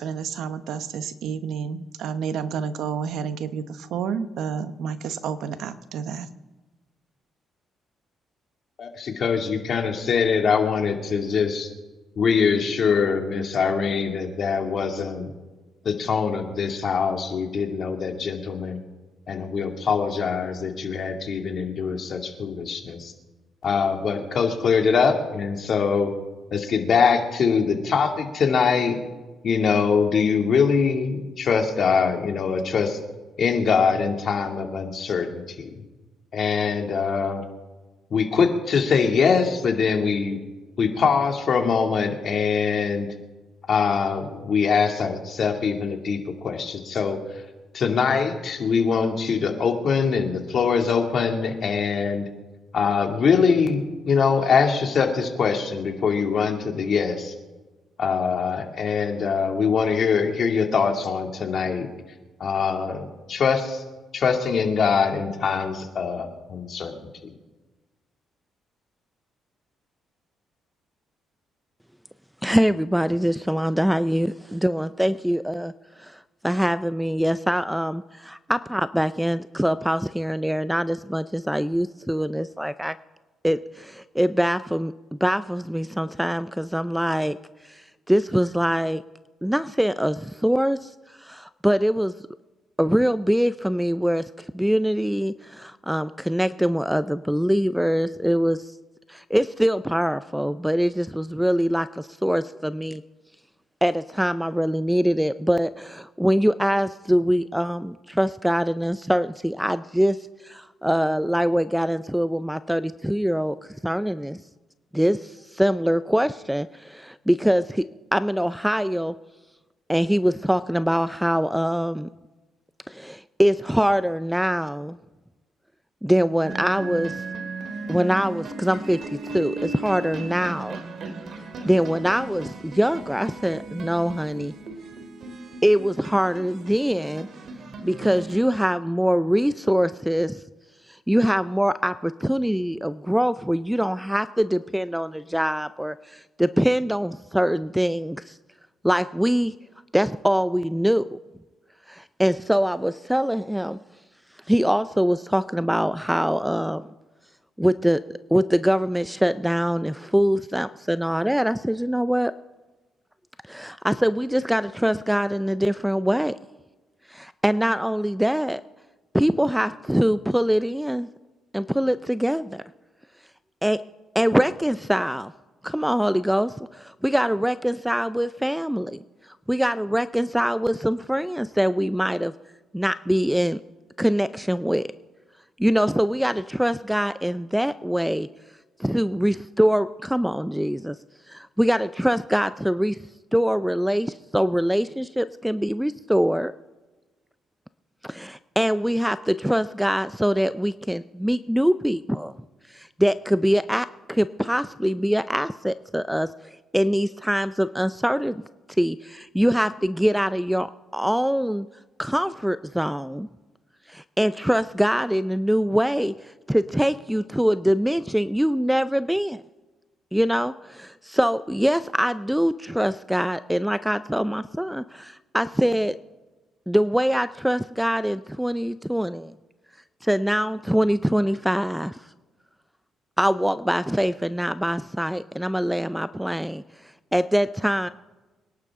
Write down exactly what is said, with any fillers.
spending this time with us this evening. Uh, Nate, I'm going to go ahead and give you the floor. The mic is open after that. Because you kind of said it, I wanted to just reassure Miz Irene that that wasn't the tone of this house. We didn't know that gentleman, and we apologize that you had to even endure such foolishness. Uh, but Coach cleared it up, and so let's get back to the topic tonight. You know, do you really trust God, you know, or trust in God in time of uncertainty? And uh, we quick to say yes, but then we we pause for a moment and uh, we ask ourselves even a deeper question. So tonight we want you to open, and the floor is open, and uh, really, you know, ask yourself this question before you run to the yes. Uh, and, uh, we want to hear, hear your thoughts on tonight. Uh, trust, trusting in God in times of uncertainty. Hey everybody, this is Shalonda. How you doing? Thank you, uh, for having me. Yes, I, um, I pop back in Clubhouse here and there, not as much as I used to. And it's like, I, it, it baffles, baffles me sometimes, cause I'm like, this was like, not saying a source, but it was a real big for me, where it's community, um, connecting with other believers. It was, it's still powerful, but it just was really like a source for me at a time I really needed it. But when you ask, do we um, trust God in uncertainty, I just uh, lightweight got into it with my thirty-two year old concerning this this similar question, because he, I'm in Ohio, and he was talking about how um, it's harder now than when I was when I was because I'm fifty-two. It's harder now than when I was younger. I said, no, honey. It was harder then, because you have more resources, you have more opportunity of growth, where you don't have to depend on a job or depend on certain things. Like we, that's all we knew. And so I was telling him, he also was talking about how um, with the with the government shutdown and food stamps and all that, I said, you know what? I said, we just got to trust God in a different way. And not only that, people have to pull it in and pull it together and, and reconcile. Come on, Holy Ghost. We got to reconcile with family. We got to reconcile with some friends that we might have not be in connection with. You know, so we got to trust God in that way to restore. Come on, Jesus. We got to trust God to restore relations, so relationships can be restored. And we have to trust God so that we can meet new people that could be a, could possibly be an asset to us in these times of uncertainty. You have to get out of your own comfort zone and trust God in a new way to take you to a dimension you've never been, you know? So, yes, I do trust God. And like I told my son, I said, the way I trust God in twenty twenty to now twenty twenty-five, I walk by faith and not by sight. And I'm going to land my plane. At that time,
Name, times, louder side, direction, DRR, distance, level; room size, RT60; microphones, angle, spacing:
voice 1, 0.0-6.3, right 7 dB, 80° right, 11 dB, 0.9 m, -30 dB
voice 2, 8.8-11.7 12.2-15.3 15.8-18.8 19.3-23.1 23.6-26.1 26.5-29.0 29.4-33.0 33.4-35.8 36.3-37.4 38.1-40.4 40.8-43.1 43.7-47.2 47.7-52.2 52.7-57.3 58.0-61.9 62.4-63.8 64.1-67.0, left 5 dB, 55° left, 3 dB, 2.4 m, -23 dB
voice 3, 72.4-75.7 76.0-82.9 83.4-84.9 85.2-87.4 87.6-89.0 89.4-92.1 92.8-98.7 99.1-103.0 103.8-110.2 110.4-113.6 113.8-114.4 114.9-117.8 118.1-119.1 119.9-122.1 122.9-125.0 126.0-127.2 127.9-130.8 131.6-134.5 135.6-137.3 137.8-140.4 140.9-148.4 148.8-149.5 149.9-151.1 151.9-153.8 154.5-156.9 157.6-158.0 158.3-162.3 163.5-166.3 167.1-168.6 169.1-171.1 171.5-172.6 173.6-173.8 174.1-175.3 175.6-179.0 179.5-182.3 182.7-183.6 184.0-184.9 185.6-188.3 188.8-191.0 191.3-193.0 193.3-196.5 198.0-202.3 202.7-206.3 206.7-208.4 208.8-211.7 212.0-213.3 213.9-219.4 220.1-226.0 226.7-229.3 230.0-232.0 233.2-237.9, equal, 5° right, 14 dB, 0.4 m, -23 dB
sound 1, 126.4-138.4, right 3 dB, 60° right, 2.2 m, -36 dB
25.5 x 11.0 x 3.7 m, 1.2 s
cardioid pair, 90°, 0 cm